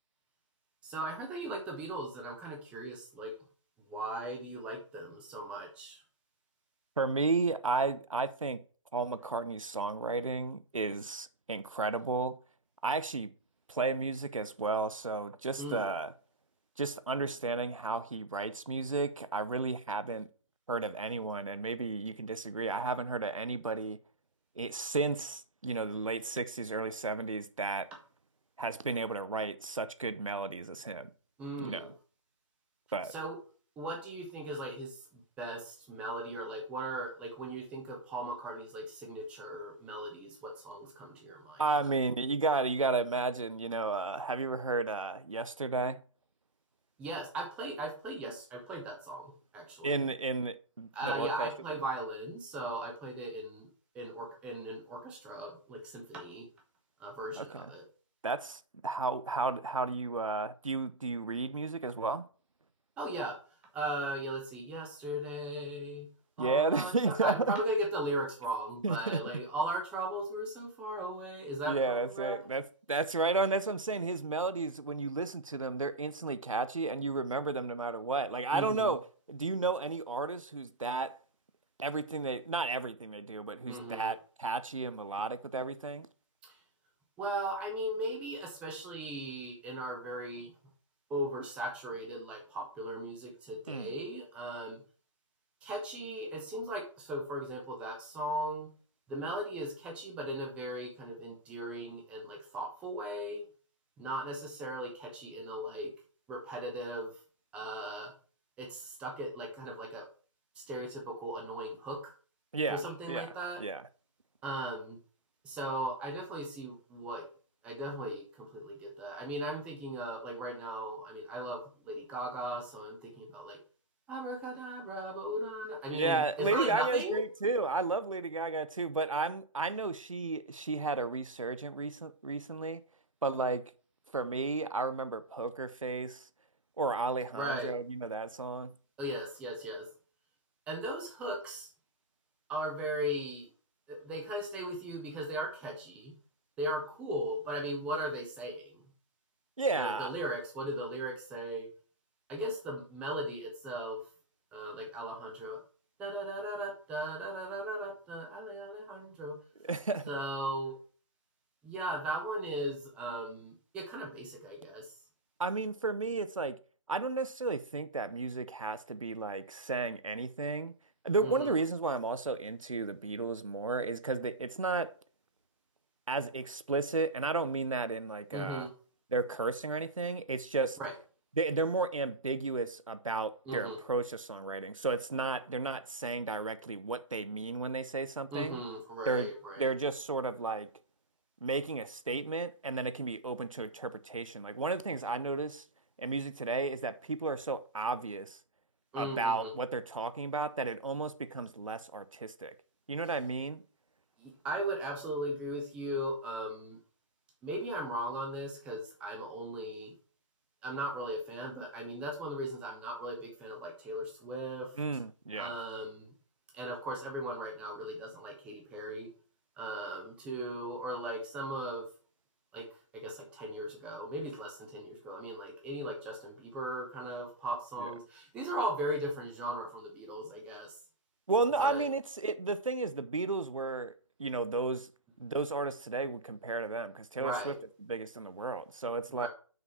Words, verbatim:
So I heard that you like the Beatles, and I'm kind of curious, like, why do you like them so much? For me, I I think Paul McCartney's songwriting is incredible. I actually play music as well, so just Mm, uh just understanding how he writes music, I really haven't heard of anyone, and maybe you can disagree. I haven't heard of anybody it, since, you know, the late sixties, early seventies that has been able to write such good melodies as him, you know. mm. But So what do you think is like his best melody, or like what are like when you think of Paul McCartney's like signature melodies, what songs come to your I mind? mean, you got you got to imagine, you know, uh, have you ever heard uh, Yesterday? Yes, I played. I've played. Yes, I played that song In actually. in the Uh, yeah, I play orchestra. violin, so I played it in in or in an orchestra like symphony uh, version of Okay. it. That's how how how do you uh do you do you read music as well? Oh yeah. Uh, yeah. Let's see. Yesterday, all Yeah, our there you tr- I'm probably go. gonna get the lyrics wrong, but like all our troubles were so far away. Is that Yeah, that's it. correct? That's that's right on. That's what I'm saying. His melodies, when you listen to them, they're instantly catchy and you remember them no matter what. Like I don't Mm-hmm. know, do you know any artist who's that everything they not everything they do, but who's Mm-hmm. that catchy and melodic with everything? Well, I mean, maybe especially in our very oversaturated like popular music Hmm. today. Um, catchy. It seems like so. For example, that song, the melody is catchy, but in a very kind of endearing and like thoughtful way. Not necessarily catchy in a like repetitive. Uh, it's stuck at like kind of like a stereotypical annoying hook or Yeah, something like yeah, that. yeah. Um, so I definitely see what I definitely completely get that. I mean, I'm thinking of like right now. I mean, I love Lady Gaga, so I'm thinking about like abracadabra, bodana. I mean, Yeah, it's Lady really Gaga is nothing. great too. I love Lady Gaga too, but I'm I know she she had a resurgent recent recently, but like for me, I remember Poker Face or Right. Alejandro, you know that song? Oh yes, yes, yes. And those hooks are very. They kind of stay with you because they are catchy. They are cool, but I mean, what are they saying? The the Yeah. lyrics. What do the lyrics say? I guess the melody itself, uh, like Alejandro, da da da da da da da da da da Alejandro. So yeah, that one is um yeah, kind of basic, I guess. I mean, for me, it's like I don't necessarily think that music has to be like saying anything. The one of the Mm-hmm. reasons why I'm also into the Beatles more is because it's not as explicit, and I don't mean that in like uh Mm-hmm. they're cursing or anything. It's just Right. they they're more ambiguous about their Mm-hmm. approach to songwriting. So it's not they're not saying directly what they mean when they say something. Mm-hmm. They're Right. they're Right. just sort of like making a statement and then it can be open to interpretation. Like one of the things I noticed in music today is that people are so obvious about Mm-hmm. what they're talking about that it almost becomes less artistic. You know what I mean? I would absolutely agree with you. Um, maybe I'm wrong on this because I'm only I'm not really a fan, but I mean that's one of the reasons I'm not really a big fan of like Taylor Swift. Mm, yeah. Um, and of course, everyone right now really doesn't like Katy Perry. Um, too, or like some of like I guess like ten years ago, maybe it's less than ten years ago. I mean like any like Justin Bieber kind of pop Yeah. songs. These are all very different genre from the Beatles, I guess. Well, no, I mean But it's it, the thing is the Beatles were, you know, those those artists today would compare to them because Taylor right, Swift is the biggest in the world. So it's like right.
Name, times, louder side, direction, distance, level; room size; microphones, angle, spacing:
voice 1, 0.8-3.3 3.9-6.0 15.6-15.9 31.4-31.9 33.1-33.4 33.8-41.6 47.0-50.1 50.9-53.7 53.9-56.5 57.0-57.8 63.0-63.4 63.7-66.1 66.4-72.4 78.5-79.0 83.7-84.1 86.5-86.6 87.2-90.5 91.1-94.8 95.6-98.7 99.1-103.5 104.0-105.9 106.3-107.1 107.5-108.1 108.6-110.1 110.6-112.1 112.7-113.6 114.4-115.0 115.4-117.2 117.6-123.6 124.1-127.2 137.3-137.7 139.0-139.9 140.7-141.7 142.5-143.5 143.9-146.1 146.6-148.8 149.8-151.7 152.3-154.0 154.5-155.6 156.0-159.4 160.1-160.8 161.6-164.9 171.2-171.5 178.3-178.7 180.8-180.9 183.5-183.8 188.3-189.7 198.9-199.5 204.2-206.8 207.4-209.9 210.6-214.8 215.4-216.1 216.5-219.1 219.6-221.9 222.5-222.7 222.9-230.8 231.6-231.9 237.2-237.6 239.1-239.3, right 1 dB, 5° right, 1.1 m, -38 dB
voice 2, 7.0-8.6 8.9-12.4 12.8-13.3 13.7-16.1 16.8-20.3 20.7-24.0 24.6-27.9 28.6-31.1 31.6-31.9 32.9-33.1 41.6-46.0 49.8-51.5 57.4-57.7 58.2-62.2 66.4-67.5 68.8-69.2 71.7-72.6 72.9-79.0 79.3-81.2 81.8-86.1 93.7-93.9 112.5-112.8 113.1-113.3 113.6-113.8 125.9-132.8 133.2-133.7 134.1-136.2 136.8-138.7 149.6-150.1 159.6-160.1 165.4-166.6 166.9-170.7 171.0-174.9 176.1-178.7 179.1-180.8 181.4-188.6 189.1-189.3 189.6-190.7 191.4-195.6 196.0-198.4 199.0-202.5 202.9-203.6 214.8-215.5 227.8-227.9 231.3-233.9 234.2-234.9 235.2-237.5 237.9-239.3, right 3 dB, 85° right, 0.7 m, -33 dB
6.3 x 4.9 x 5.7 m
figure-of-eight pair, 155°, 17 cm